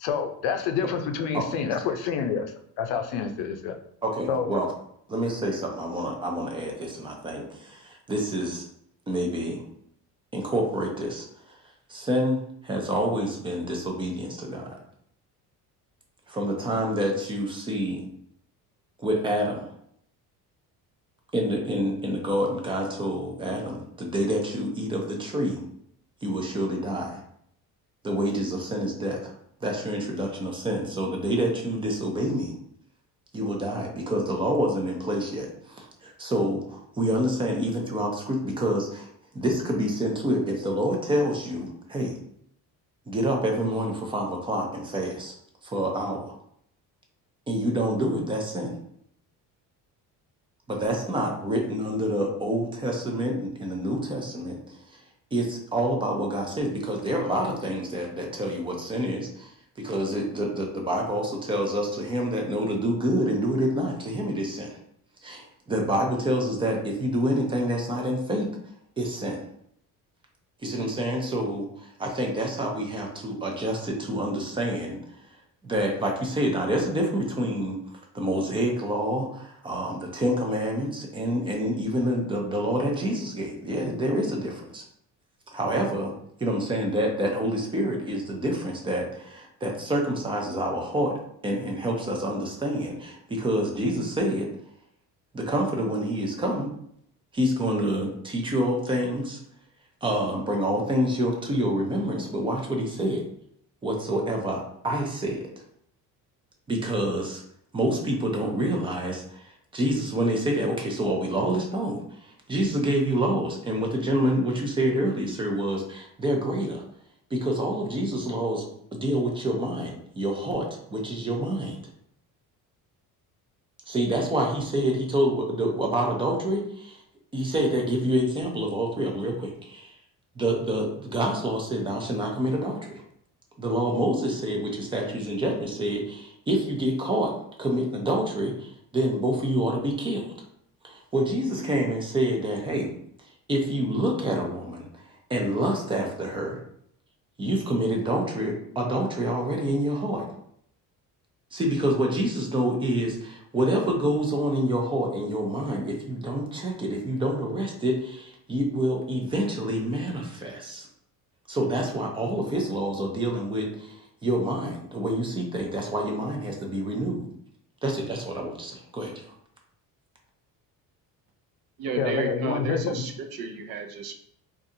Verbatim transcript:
So that's the difference between okay. sin. That's what sin is. That's how sin is. Okay. So, well, let me say something. I want to I want to add this, and I think this is maybe incorporate this. Sin has always been disobedience to God. From the time that you see with Adam in the in, in the garden, God told Adam, the day that you eat of the tree, you will surely die. The wages of sin is death. That's your introduction of sin. So the day that you disobey me, you will die, because the law wasn't in place yet. So we understand even throughout the script, because this could be sin too. If the Lord tells you, hey, get up every morning for five o'clock and fast for an hour, and you don't do it, that's sin. But that's not written under the Old Testament and the New Testament. It's all about what God says, because there are a lot of things that, that tell you what sin is, because it, the, the, the Bible also tells us, to him that know to do good and do it at night, to him it is sin. The Bible tells us that if you do anything that's not in faith, it's sin. You see what I'm saying? So I think that's how we have to adjust it to understand that, like you said, now there's a difference between the Mosaic law, um, the Ten Commandments, and, and even the, the, the law that Jesus gave. Yeah, there is a difference. However, you know what I'm saying, that, that Holy Spirit is the difference that that circumcises our heart and, and helps us understand. Because Jesus said, the Comforter, when he is come, he's going to teach you all things, uh, bring all things your, to your remembrance. But watch what he said, whatsoever I said. Because most people don't realize Jesus, when they say that, okay, so are we lawless? No. Jesus gave you laws. And what the gentleman, what you said earlier, sir, was they're greater. Because all of Jesus' laws deal with your mind, your heart, which is your mind. See, that's why he said, he told about adultery. He said that, give you an example of all three of them real quick. The, the, the God's law said, thou shalt not commit adultery. The law of Moses said, which is statutes and judgments, said, if you get caught committing adultery, then both of you ought to be killed. Well, Jesus came and said that, hey, if you look at a woman and lust after her, you've committed adultery, adultery already in your heart. See, because what Jesus knows is whatever goes on in your heart and your mind, if you don't check it, if you don't arrest it, it will eventually manifest. So that's why all of his laws are dealing with your mind, the way you see things. That's why your mind has to be renewed. That's it. That's what I want to say. Go ahead, Joe. Yo, yeah, Derek, uh, there's a scripture you had just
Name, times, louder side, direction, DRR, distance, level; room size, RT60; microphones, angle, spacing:
voice 1, 0.0-2.5 2.8-3.7 4.3-4.5 172.0-173.0, left 6 dB, 80° left, 6 dB, 0.6 m, -27 dB
voice 2, 4.0-4.7 5.1-8.6 9.1-9.6 10.3-11.2 11.9-14.8 16.3-18.1 19.0-19.7 21.3-25.6 26.2-27.2 28.0-29.2 29.6-32.5 33.3-39.1 39.3-42.2 43.1-45.3 45.6-46.3 47.5-48.7 50.7-54.5 55.3-59.5 59.8-64.8 65.2-68.5 69.0-69.4 70.6-75.0 75.6-77.8 78.1-84.8 85.5-86.1 86.4-91.1 91.4-94.5 95.3-96.7 97.3-99.4 100.0-103.2 103.8-105.5 106.7-107.4 107.7-109.4 109.7-112.0 112.5-116.8 117.3-120.7 120.9-121.8 123.9-127.0 127.3-129.9 130.4-133.0 133.6-137.3 137.6-140.3 140.8-142.9 143.5-144.9 145.3-146.6 147.4-150.3 151.5-160.9 161.5-167.3 167.8-169.1, right 1 dB, 15° right, 1 dB, 0.4 m, -27 dB
voice 3, 171.8-174.1, right 5 dB, 65° right, 5 dB, 0.6 m, -32 dB
3.9 x 2.5 x 2.6 m, 0.69 s
cardioid pair, 170°, 37 cm